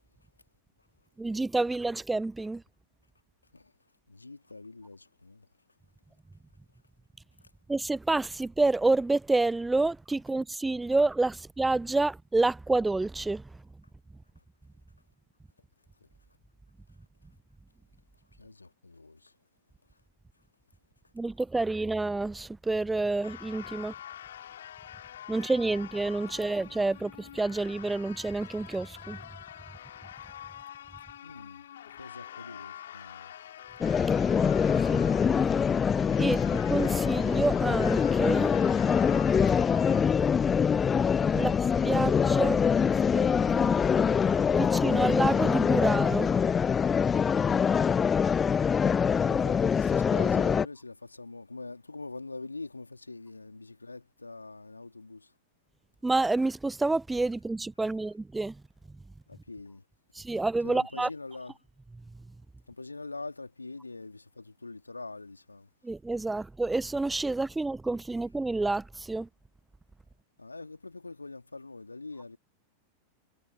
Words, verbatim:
Vegeta Village Camping. Gita Village. E se passi per Orbetello ti consiglio la spiaggia L'Acqua Dolce. Piazza Acquedolce. Molto carina, super eh, intima. Non c'è niente, eh, non c'è, c'è proprio spiaggia libera, non c'è neanche un chiosco. Mm, Piazza Acquedolce. Sì. E ti consiglio anche la spiaggia vicino al lago di Burano. Noi se la facciamo come tu come quando andavi lì, come facevi? Eh, In bicicletta, in autobus, Ma eh, mi spostavo a piedi principalmente. a piedi. Sì, avevo la Da un paesino alla, macchina. da un paesino all'altro a piedi e vi si fa tutto il litorale, diciamo. Sì, esatto, e sono scesa fino al confine con il Lazio. Ah, è proprio quello che vogliamo fare noi, da lì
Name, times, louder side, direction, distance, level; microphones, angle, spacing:
voice 1, 1.2-2.6 7.7-13.4 21.1-23.9 25.3-29.2 34.9-35.0 36.2-38.7 41.3-41.6 41.8-42.6 43.1-43.8 44.5-46.4 56.0-58.6 60.1-61.1 65.8-69.3, right 2 dB, 10° right, 0.7 m, -28 dB
voice 2, 4.1-5.5 18.4-19.3 31.2-31.6 31.9-33.3 47.6-47.8 49.2-55.3 59.3-59.8 60.6-61.5 62.7-65.7 70.4-72.4, left 3 dB, 80° left, 2.7 m, -44 dB
sound 1, 23.2-40.0, left 11 dB, 60° left, 4.6 m, -46 dB
sound 2, 33.8-50.7, left 6 dB, 20° left, 0.3 m, -24 dB
figure-of-eight pair, 90°, 0 cm